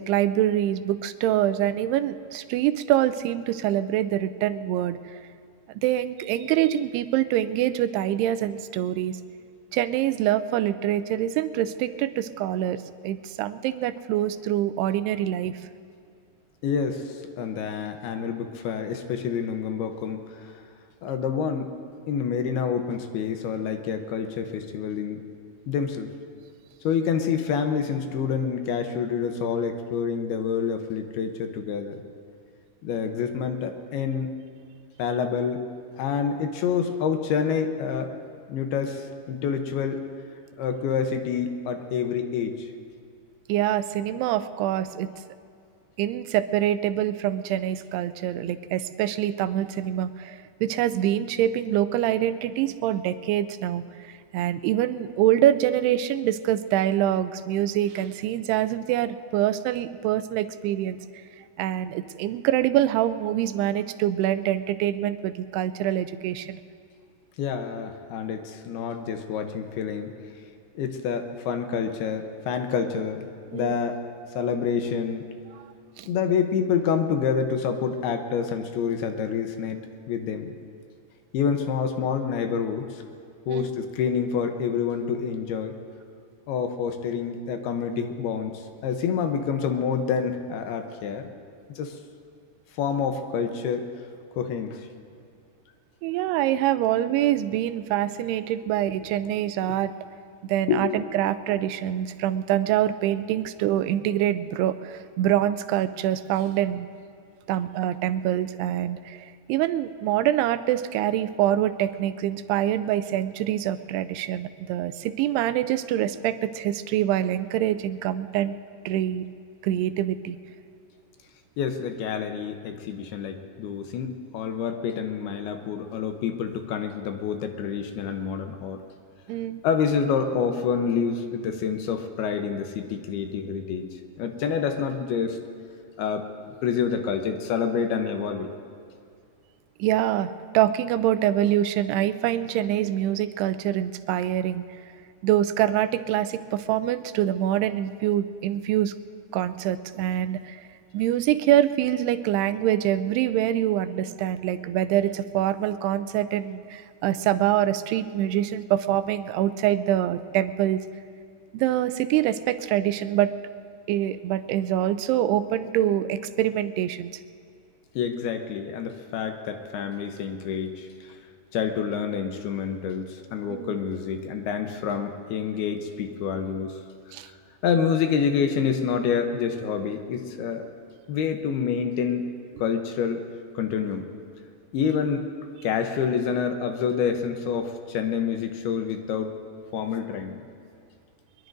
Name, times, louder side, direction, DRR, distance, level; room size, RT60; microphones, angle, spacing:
voice 1, 0.0-5.2 5.8-9.2 9.7-15.6 43.5-45.1 46.0-61.0 61.4-66.6 73.5-73.8 76.0-76.1 83.5-83.7 96.0-99.9 100.4-106.9 107.5-118.6 118.9-119.3 119.6-120.4 129.3-129.6 139.8-144.6 145.2-148.9 149.3-150.7 150.9-160.8 161.5-163.3 163.9-167.1 173.5-173.8 177.1-177.3, right 12 dB, 85° right, 12 dB, 2.6 m, -25 dB
voice 2, 16.6-20.5 21.0-21.7 22.1-25.2 25.7-26.1 26.8-32.0 32.8-34.3 35.0-35.7 36.0-38.1 38.5-40.0 40.6-42.7 67.4-70.1 70.8-73.2 73.5-74.0 74.4-75.3 76.1-79.8 80.1-80.5 81.3-83.0 83.5-85.7 86.5-91.3 91.8-92.0 92.7-93.9 94.4-94.9 100.7-101.0 121.6-128.8 129.6-133.9 134.2-135.4 136.0-136.3 136.6-138.5 168.0-171.2 171.5-176.8 177.6-180.7 181.1-182.3 182.6-183.2 183.6-184.1 184.7-185.3 185.6-189.4 189.7-190.4, left 7 dB, 75° left, 6 dB, 2.8 m, -27 dB
22.0 x 22.0 x 2.6 m, 2.4 s
omnidirectional pair, 4.7 m